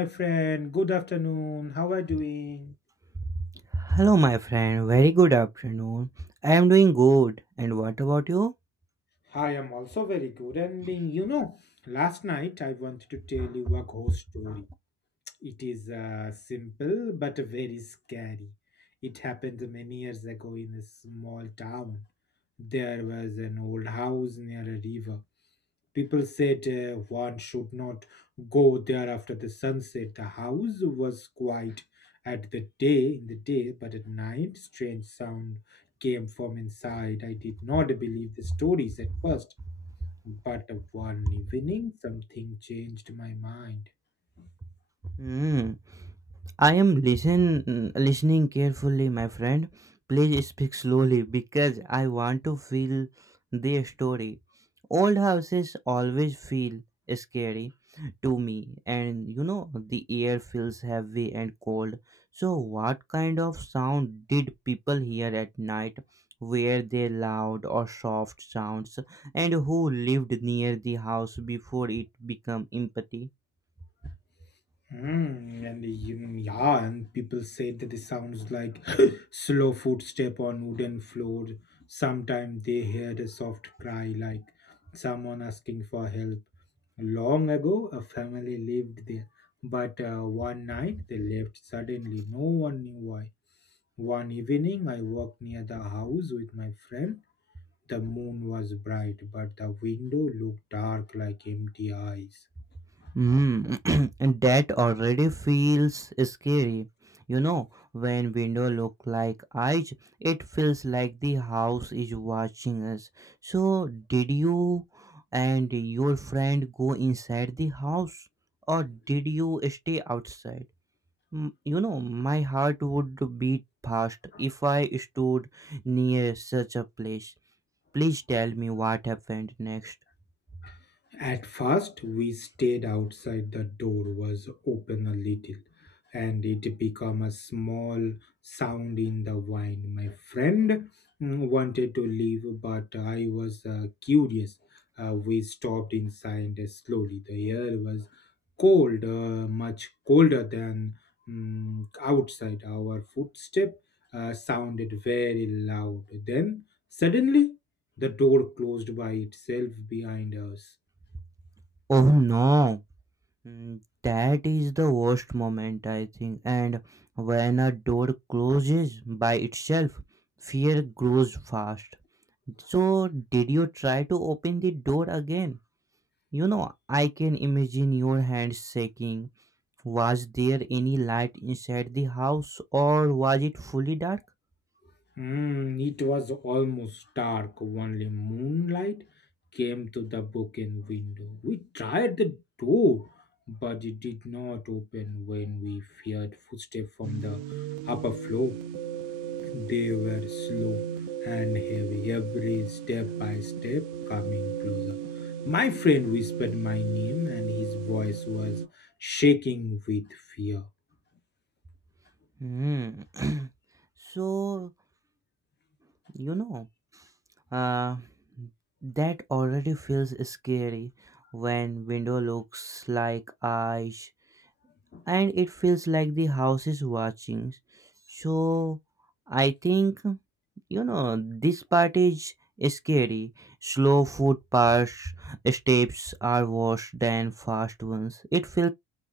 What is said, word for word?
My friend, good afternoon. How are you doing? Hello, my friend. Very good afternoon. I am doing good. And what about you? I am also very good. And you know, last night I wanted to tell you a ghost story. It is uh, simple but very scary. It happened many years ago in a small town. There was an old house near a river. People said uh, one should not go there after the sunset. The house was quiet at the day in the day, but at night strange sound came from inside. I did not believe the stories at first, but one evening something changed my mind. Hmm. I am listen listening carefully, my friend. Please speak slowly because I want to feel the story. Old houses always feel scary to me, and you know the air feels heavy and cold. So, what kind of sound did people hear at night? Were they loud or soft sounds? And who lived near the house before it became empty? Hmm, and you- yeah, and people said that it sounds like slow footstep on wooden floor. Sometimes they heard a soft cry like someone asking for help. Long ago, a family lived there, but uh, one night they left suddenly. No one knew why. One evening, I walked near the house with my friend. The moon was bright, but the window looked dark like empty eyes. Mm, and that already feels scary. You know, when window look like eyes, it feels like the house is watching us. So, did you and your friend go inside the house, or did you stay outside? Mm, You know, my heart would beat fast if I stood near such a place. Please tell me what happened next. At first, we stayed outside. The door was open a little, and it became a small sound in the wind. My friend mm, wanted to leave, but I was uh, curious. Uh, we stopped inside slowly. The air was cold, uh, much colder than mm, outside. Our footstep uh, sounded very loud. Then, suddenly, the door closed by itself behind us. Oh no! Mm, That is the worst moment, I think. And when a door closes by itself, fear grows fast. So, did you try to open the door again? You know, I can imagine your hands shaking. Was there any light inside the house or was it fully dark? Mm, it was almost dark. Only moonlight came to the broken window. We tried the door, but it did not open when we feared footsteps from the upper floor. They were slow and heavy, every step by step coming closer. My friend whispered my name, and his voice was shaking with fear. Hmm. so, you know, uh, that already feels scary when window looks like eyes and it feels like the house is watching. So I think you know this part is scary. Slow footpaths steps are worse than fast ones. It feels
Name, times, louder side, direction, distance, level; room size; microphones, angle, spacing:
voice 1, 0.0-2.7 9.3-11.6 11.9-14.7 15.4-18.4 19.0-22.0 22.6-25.2 25.9-31.8 32.2-39.5 40.2-43.8 44.4-44.5 74.9-81.5 81.9-84.4 84.9-86.4 87.0-89.2 89.6-93.3 94.0-97.2 97.9-102.3 124.3-124.4 130.6-130.7 131.1-135.6 136.1-138.2 138.4-140.9 141.2-144.5 145.0-148.0 148.6-150.9 151.3-153.8 154.1-156.6 157.0-157.6 158.0-160.6 185.2-189.0 189.5-193.1 193.5-197.4 197.9-198.6 199.5-200.8 201.2-204.9 205.2-210.6 224.9-225.0, left 3 dB, 20° left, 1.0 m, -29 dB
voice 2, 3.7-6.1 6.4-8.5 45.2-45.8 46.6-49.7 50.1-53.1 53.5-54.3 54.9-56.8 57.1-57.7 58.0-62.0 62.4-65.9 66.4-73.3 103.1-106.9 107.3-107.7 107.9-109.9 110.2-118.2 118.7-120.6 121.3-127.3 127.9-129.9 161.9-162.8 163.4-166.8 167.2-169.9 170.4-171.9 172.7-175.6 176.3-179.3 179.8-184.2 212.4-213.5 214.0-214.7 216.2-216.7 217.5-218.0 218.4-218.5 218.8-220.9 221.3-224.1 225.1-227.6 228.1-228.8 229.3-230.2 230.7-232.3 232.6-238.7, right 3 dB, 10° right, 0.3 m, -26 dB
sound 1, 197.0-208.7, right 9 dB, 65° right, 0.7 m, -34 dB
4.9 x 2.4 x 2.5 m
figure-of-eight pair, 55°, 49 cm